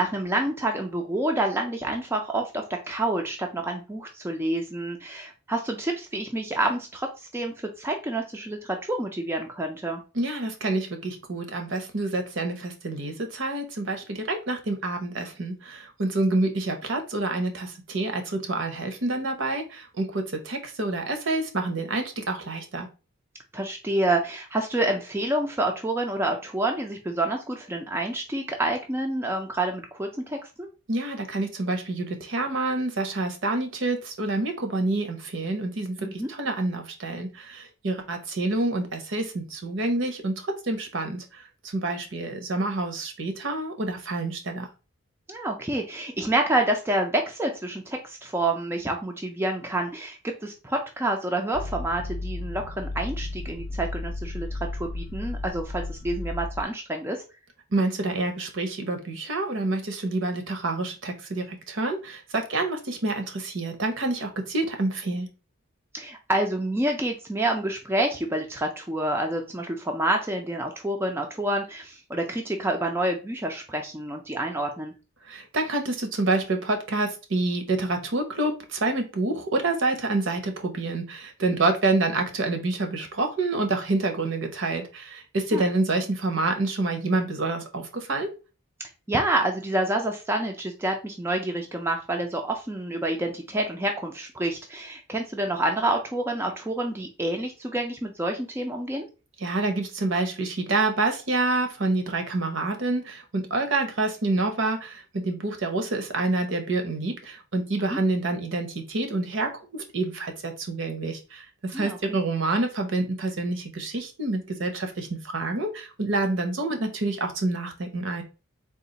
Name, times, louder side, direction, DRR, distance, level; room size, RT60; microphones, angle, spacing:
voice 1, 0.0-10.0 23.5-30.7 36.0-36.3 45.3-57.2 65.9-74.9 85.5-85.6 88.8-99.1 107.9-108.0 111.7-112.2, right 1 dB, 10° right, 3 dB, 0.4 m, -28 dB
voice 2, 10.1-22.9 30.9-44.7 57.7-65.3 75.3-88.3 99.4-118.2, right 2 dB, 60° right, 6 dB, 0.8 m, -27 dB
sound 1, 51.5-56.6, left 2 dB, 80° left, 0.5 m, -34 dB
3.7 x 2.4 x 3.9 m, 0.32 s
head